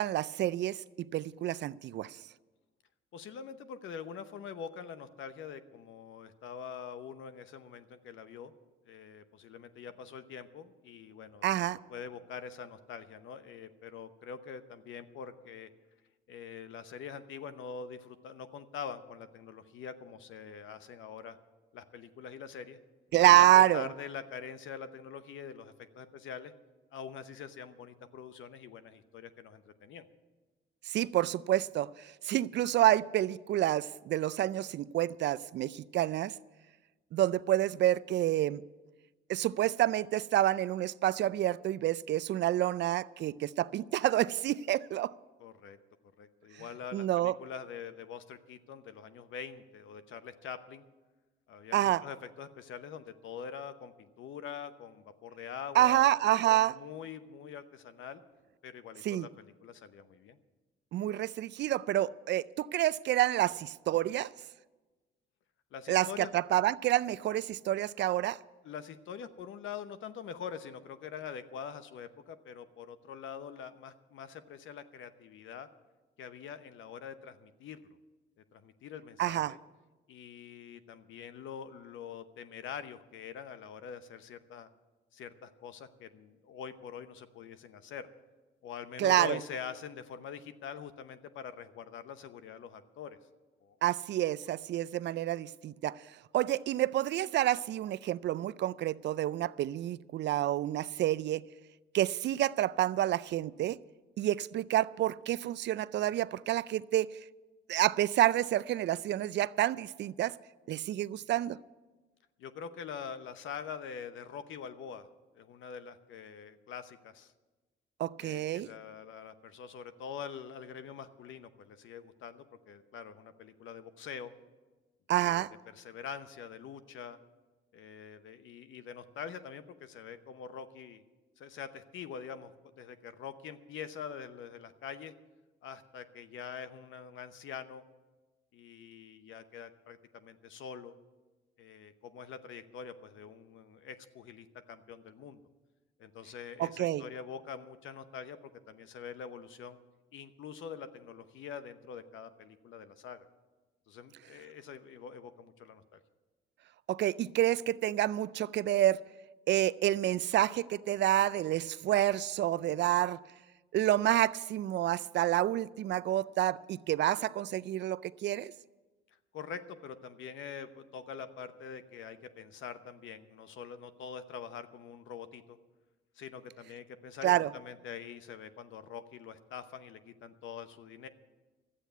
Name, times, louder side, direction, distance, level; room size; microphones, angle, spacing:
voice 1, 0.0-2.2 11.4-11.8 23.1-23.9 30.9-31.9 32.2-36.3 37.1-38.6 39.3-45.1 46.9-47.3 51.7-52.0 55.8-56.7 59.0-59.3 60.9-64.3 65.9-68.4 79.2-79.5 89.0-89.4 93.8-96.0 96.3-101.5 101.9-103.8 104.2-107.1 107.7-110.4 110.7-111.6 118.0-118.7 125.1-125.5 146.6-147.0 156.9-159.0 159.5-163.2 163.7-168.5 177.2-177.5, right 13 dB, 65° right, 0.4 m, -28 dB
voice 2, 3.1-8.5 8.9-15.7 16.3-21.4 21.7-22.8 23.3-26.5 26.9-30.0 45.4-45.8 46.2-50.9 51.5-58.2 58.6-60.4 65.7-66.3 68.6-75.7 76.2-78.0 78.5-79.6 80.1-84.7 85.1-88.1 88.6-93.2 93.6-93.8 94.4-94.5 95.1-95.2 112.4-115.1 115.4-117.3 118.2-124.3 125.1-127.2 127.7-131.0 131.4-132.5 132.8-135.1 135.6-137.8 138.5-140.9 141.6-145.4 146.0-149.8 150.1-153.3 153.9-156.0 169.3-175.6 176.1-181.1, left 7 dB, 75° left, 0.9 m, -44 dB
12.5 x 8.4 x 9.2 m
cardioid pair, 90°, 20 cm